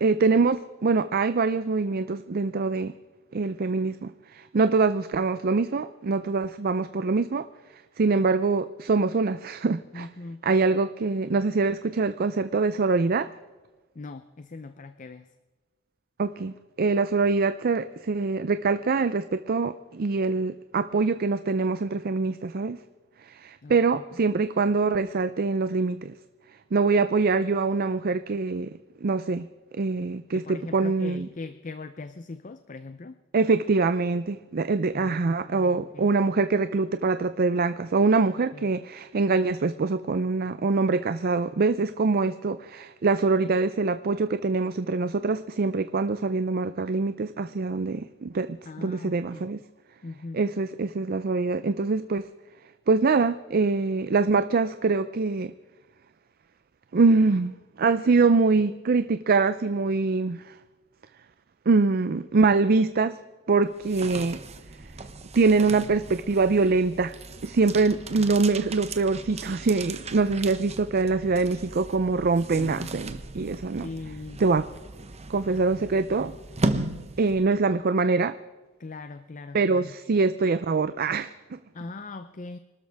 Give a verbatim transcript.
eh, tenemos, bueno, hay varios movimientos dentro del feminismo. No todas buscamos lo mismo, no todas vamos por lo mismo, sin embargo, somos unas. Uh-huh. Hay algo que, no sé si habéis escuchado el concepto de sororidad. No, ese no, para que veas. Ok, eh, la sororidad se, se recalca el respeto y el apoyo que nos tenemos entre feministas, ¿sabes? Pero siempre y cuando resalte en los límites. No voy a apoyar yo a una mujer que, no sé, eh, que esté por ejemplo, con... Que, que, que golpea a sus hijos, por ejemplo. Efectivamente, de, de, ajá, o, o una mujer que reclute para trata de blancas, o una mujer que engaña a su esposo con una, un hombre casado. ¿Ves? Es como esto, la sororidad es el apoyo que tenemos entre nosotras, siempre y cuando sabiendo marcar límites hacia donde, de, ah, donde se deba, ¿sabes? Uh-huh. Eso es, eso es la sororidad. Entonces, pues, pues nada, eh, las marchas creo que mmm, han sido muy criticadas y muy mmm, mal vistas porque tienen una perspectiva violenta. Siempre lo, me, lo peorcito, sí, no sé si has visto que en la Ciudad de México como rompen, hacen y eso, ¿no? Mm. Te voy a confesar un secreto, eh, no es la mejor manera. Claro, claro. Pero sí estoy a favor. Ah, ah ok.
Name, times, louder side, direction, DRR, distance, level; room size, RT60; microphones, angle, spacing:
voice 1, 0.0-2.9 3.3-7.5 7.7-10.1 10.4-13.3 16.2-22.8 23.2-26.1 26.7-28.7 29.0-29.5 29.8-31.3 33.3-49.6 50.3-52.3 52.9-55.5 56.9-60.6 61.7-63.2 63.5-64.4 65.3-67.1 67.4-73.9 74.4-74.7 75.3-76.3 77.2-78.4 79.5-81.6, right 4 dB, 50° right, 12 dB, 0.5 m, -24 dB
voice 2, 9.9-10.4 13.9-15.3 23.6-24.0 30.3-33.2 34.9-36.1 38.5-38.7 48.6-49.5 50.0-50.4 68.2-68.3 72.5-73.1 73.8-74.4 78.8-80.0 81.7-82.6, left 3 dB, 40° left, 11 dB, 0.6 m, -40 dB
sound 1, 63.6-77.7, right 2 dB, 35° right, 0.9 m, -36 dB
26.0 x 13.0 x 3.5 m, 1.3 s
head